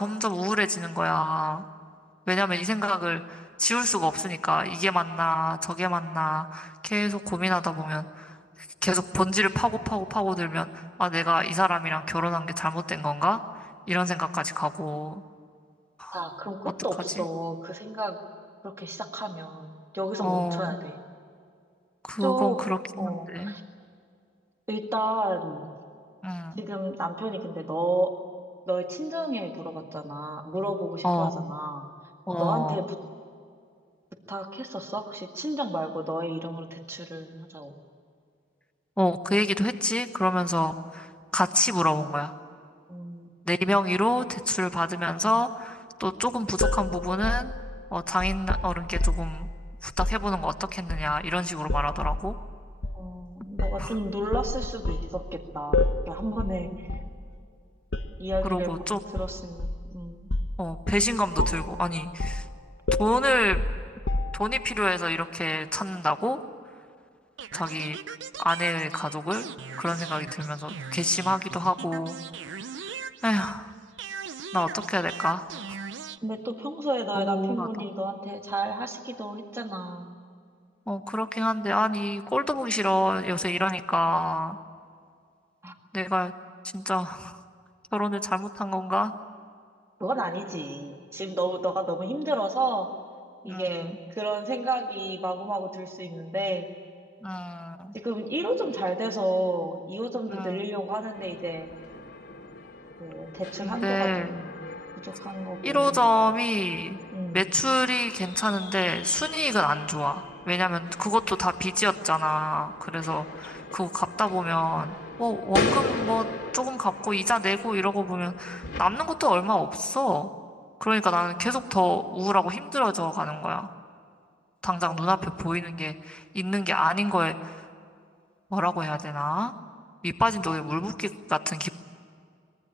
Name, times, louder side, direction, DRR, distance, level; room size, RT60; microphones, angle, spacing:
voice 1, 0.0-1.6 2.3-8.3 8.8-15.2 16.0-16.2 17.2-17.3 20.2-20.8 22.0-23.5 26.2-26.6 31.0-31.5 32.3-32.9 39.0-41.1 41.3-42.3 43.4-47.5 47.9-49.5 49.8-52.3 53.8-54.0 58.4-59.0 60.6-62.5 63.0-63.6 64.3-66.4 67.5-68.0 68.4-69.5 69.8-72.2 72.9-73.0 73.2-73.7 74.5-75.5 77.1-77.9 80.9-84.6 85.9-86.3 86.7-87.4 87.9-89.1 93.4-93.9 97.2-97.9 100.3-100.6 103.6-104.3 105.6-107.0 107.3-116.3 116.5-120.3 120.8-123.7 124.6-127.6 128.5-129.5 130.0-131.7, left 1 dB, 5° left, 8 dB, 1.1 m, -27 dB
voice 2, 16.1-18.2 18.6-21.0 22.2-22.7 23.0-23.6 24.7-25.6 26.6-28.2 28.7-31.9 32.4-32.8 34.3-37.7 42.9-43.3 52.9-55.8 56.1-56.7 58.2-58.7 59.1-60.3 76.2-80.1 85.6-85.8 90.0-92.9 93.4-96.7 97.9-101.7 103.0-104.6 105.0-106.0 107.1-107.5 113.7-113.8 124.9-125.2, right 1 dB, 15° right, 4 dB, 2.0 m, -31 dB
sound 1, 46.6-49.4 49.9-50.2 50.9-51.3 51.7-52.3 52.8-53.0 53.6-53.9 54.3-55.1 55.7-56.1 56.4-56.6 56.9-57.1 57.9-58.6 59.2-59.9 60.3-60.6 60.9-61.1 61.4-61.8 62.2-62.5 62.9-64.5, left 2 dB, 85° left, 1.3 m, -28 dB
sound 2, 67.4-73.6 74.0-76.2, right 6 dB, 90° right, 0.7 m, -39 dB
sound 3, 101.1-118.8, left 3 dB, 65° left, 2.8 m, -36 dB
24.0 x 22.5 x 8.7 m, 2.2 s
head